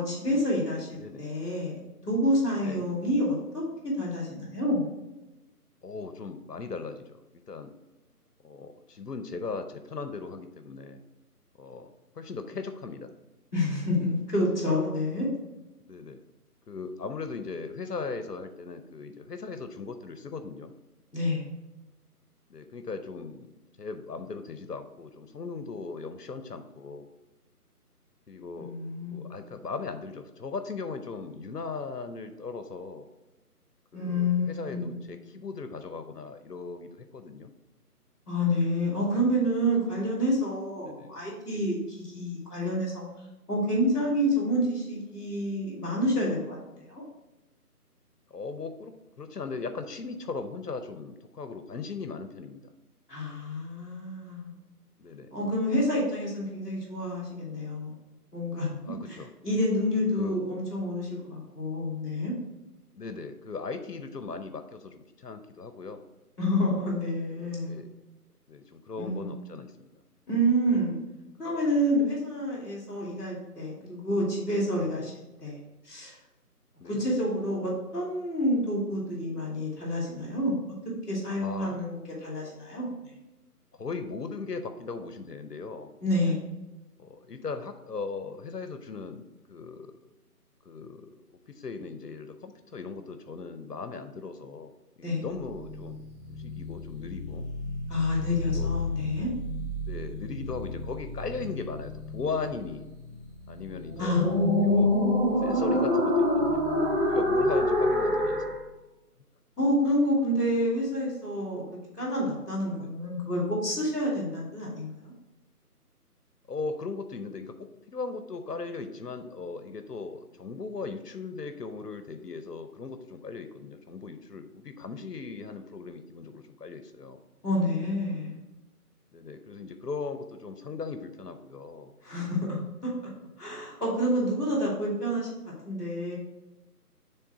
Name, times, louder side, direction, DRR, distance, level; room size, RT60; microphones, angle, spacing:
voice 1, 0.0-1.7 2.0-4.9 13.5-15.3 21.1-21.4 28.6-29.2 33.9-35.0 38.3-43.0 43.5-46.6 46.9-47.0 53.1-54.5 55.3-57.9 58.3-58.8 59.0-62.3 66.4-67.8 69.0-69.2 70.3-71.0 71.4-75.1 75.4-75.6 75.8-76.1 76.8-80.5 81.1-82.9 86.0-86.4 95.0-95.2 97.9-99.3 104.0-104.3 109.6-111.6 111.9-115.1 127.4-128.4 132.0-132.9 133.4-136.1, equal, 5° right, -19 dB, 1.6 m, -28 dB
voice 2, 0.9-1.3 2.6-2.9 5.8-7.0 7.5-7.7 8.4-11.0 11.6-13.1 15.9-16.2 16.7-20.7 22.5-23.5 23.8-27.1 28.3-28.7 29.1-33.1 33.9-37.5 40.9-41.1 48.3-48.9 49.2-52.6 55.0-55.3 58.8-59.3 60.2-60.4 62.9-66.0 67.3-67.9 68.5-69.9 74.8-75.1 76.8-77.1 81.3-81.8 83.8-85.9 87.0-90.0 90.6-91.1 91.5-94.7 95.0-96.0 96.3-97.5 98.4-98.7 99.9-102.8 103.5-104.2 104.6-105.0 105.4-108.6 112.7-112.9 116.5-127.2 129.1-131.9, left 4 dB, 80° left, 9 dB, 0.8 m, -38 dB
sound 1, 95.4-108.6, left 1 dB, 35° right, 1.4 m, -28 dB
6.9 x 3.5 x 4.7 m, 1.0 s
figure-of-eight pair, 155°, 47 cm